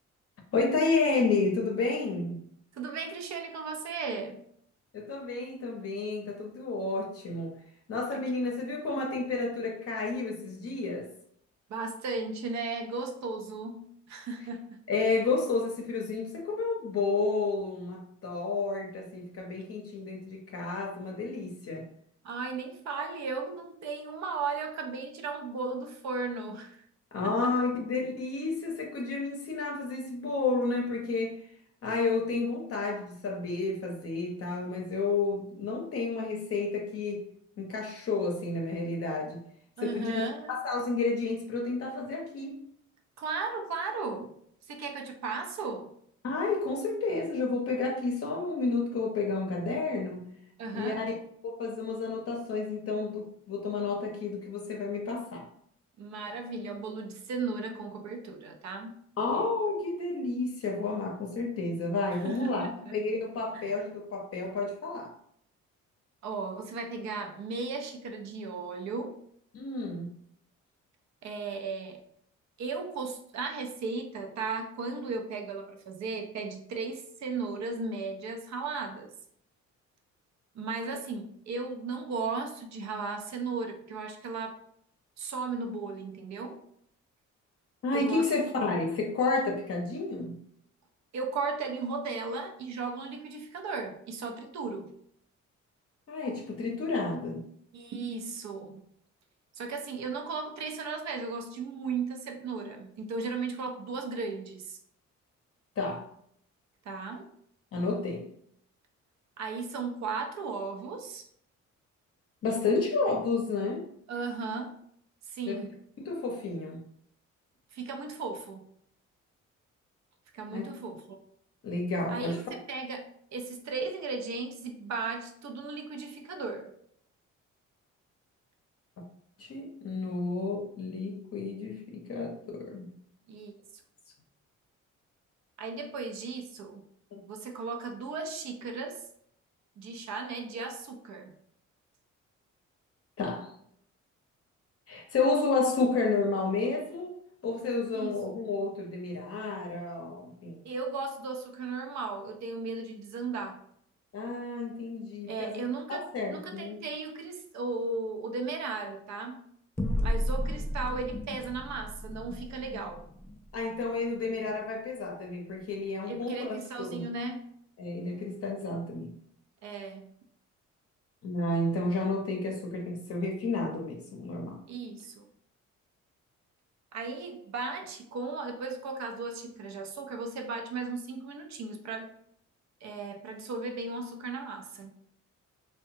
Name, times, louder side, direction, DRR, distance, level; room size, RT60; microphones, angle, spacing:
voice 1, 0.5-2.4 4.9-7.5 7.9-11.1 14.9-21.9 27.1-31.4 31.8-37.3 37.6-39.4 39.8-42.6 46.2-50.3 50.7-51.1 51.4-55.5 59.2-62.7 62.9-65.1 69.5-70.1 87.8-90.4 96.1-97.4 105.8-106.1 107.7-108.3 112.4-113.9 115.5-115.6 116.0-116.8 120.5-120.7 121.6-122.4 129.4-132.9 137.1-137.2 143.2-143.5 144.9-147.2 147.4-150.6 154.1-155.6 155.9-156.8 163.5-167.1 167.8-169.2 171.2-174.6, left 3 dB, 50° left, 1 dB, 0.6 m, -31 dB
voice 2, 2.7-4.4 8.1-8.3 11.7-14.8 22.2-26.8 27.2-27.5 39.8-40.5 43.2-44.3 44.7-45.9 50.6-51.0 56.0-58.9 62.1-63.0 63.5-63.8 66.2-69.2 71.2-72.0 72.6-79.1 80.5-84.6 85.2-86.6 87.9-88.3 91.1-94.9 97.7-98.8 99.5-104.8 106.9-107.3 109.4-111.2 114.1-114.7 115.3-115.7 117.7-118.7 120.3-121.2 122.1-126.7 133.3-133.5 135.6-136.8 137.3-139.0 139.8-141.3 147.9-148.2 150.6-153.6 155.3-159.4 160.0-163.0 166.1-167.4 169.6-170.1 174.7-175.3 176.9-182.1 182.8-185.0, right 4 dB, 65° right, 4 dB, 0.6 m, -36 dB
sound 1, 159.8-164.6, left 1 dB, 10° left, 0.3 m, -34 dB
2.7 x 2.2 x 2.6 m, 0.67 s
cardioid pair, 90°, 30 cm